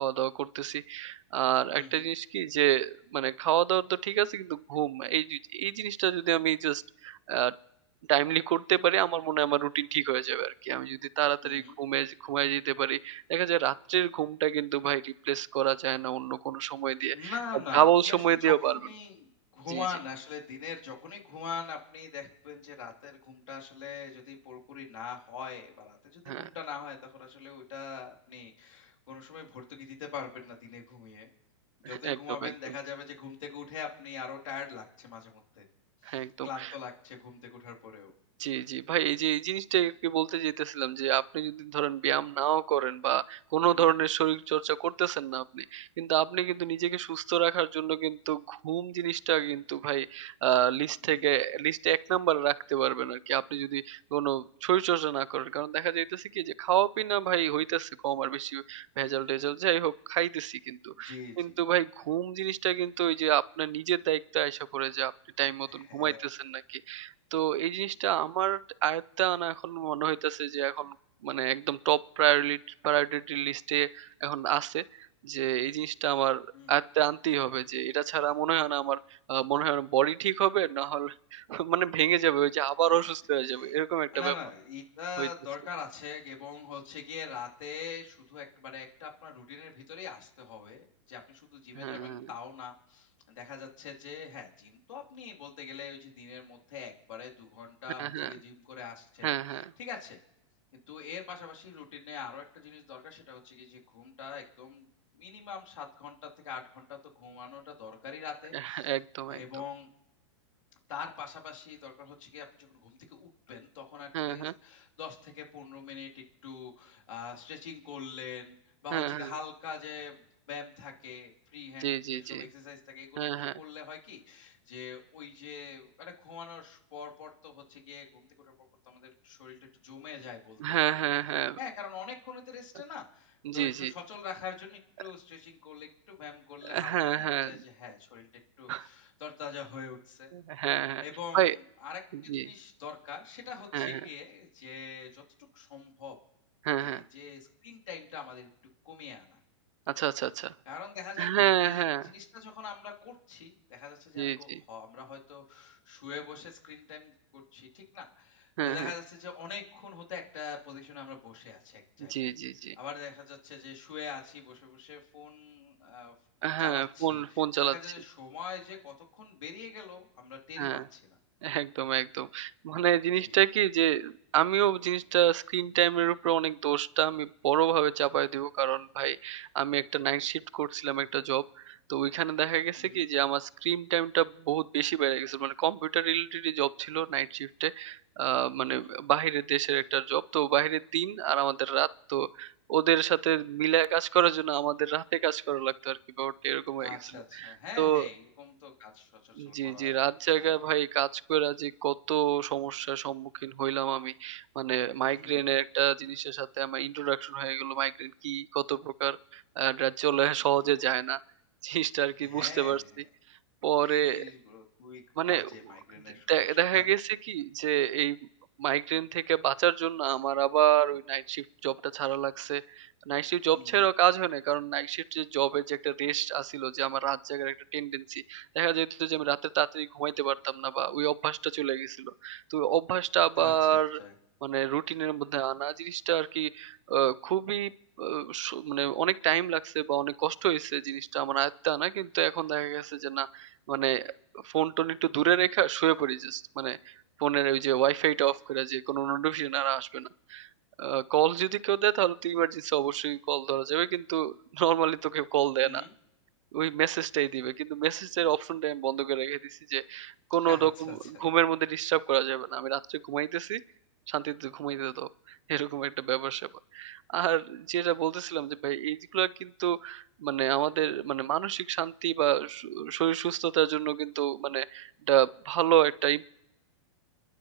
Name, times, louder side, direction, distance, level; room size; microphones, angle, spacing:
voice 1, 0.0-7.5 8.1-17.3 17.7-18.8 19.7-19.8 26.3-26.5 31.8-32.5 36.1-36.7 38.4-65.1 65.4-70.9 71.2-72.6 72.8-79.0 79.3-84.3 85.2-85.3 91.8-92.3 98.0-98.3 99.2-99.7 108.5-109.4 114.1-114.5 118.9-119.3 121.8-122.5 123.2-123.5 130.6-131.6 133.4-133.9 136.6-137.5 138.7-138.9 140.3-141.0 141.3-141.6 142.1-142.5 143.7-144.0 146.6-147.0 149.9-150.5 151.2-152.1 154.2-154.6 158.6-158.9 162.0-162.8 166.4-167.8 170.6-170.8 171.4-196.9 197.3-198.1 199.4-211.2 211.6-212.8 213.6-214.3 215.2-215.5 216.3-218.2 218.6-234.0 234.4-237.7 238.0-244.1 244.4-250.5 250.8-255.8 256.5-263.6 264.1-276.3, right 12 dB, 75° right, 0.4 m, -28 dB
voice 2, 1.7-2.0 11.4-11.8 17.1-31.3 31.9-35.7 36.0-38.1 39.0-39.2 43.7-43.9 51.0-51.2 59.0-59.3 61.0-61.6 65.7-66.3 76.5-76.8 83.6-83.7 84.1-93.1 93.4-100.2 100.9-104.9 105.1-108.9 109.3-109.9 110.9-118.6 118.8-123.3 123.6-128.1 128.9-130.9 131.6-138.3 138.6-140.3 141.0-142.0 142.4-145.2 145.5-146.1 146.8-148.5 148.8-149.4 150.7-162.3 162.8-166.1 166.6-171.0 173.2-173.3 182.8-183.1 188.7-188.9 196.8-200.1 200.3-200.6 205.2-205.4 210.4-210.5 212.2-212.9 213.8-215.0 215.3-216.8 223.5-223.8 233.4-234.1 255.6-255.9 260.4-261.2, left 7 dB, 80° left, 2.6 m, -43 dB
27.5 x 11.5 x 2.8 m
hypercardioid pair, 140°, 16 cm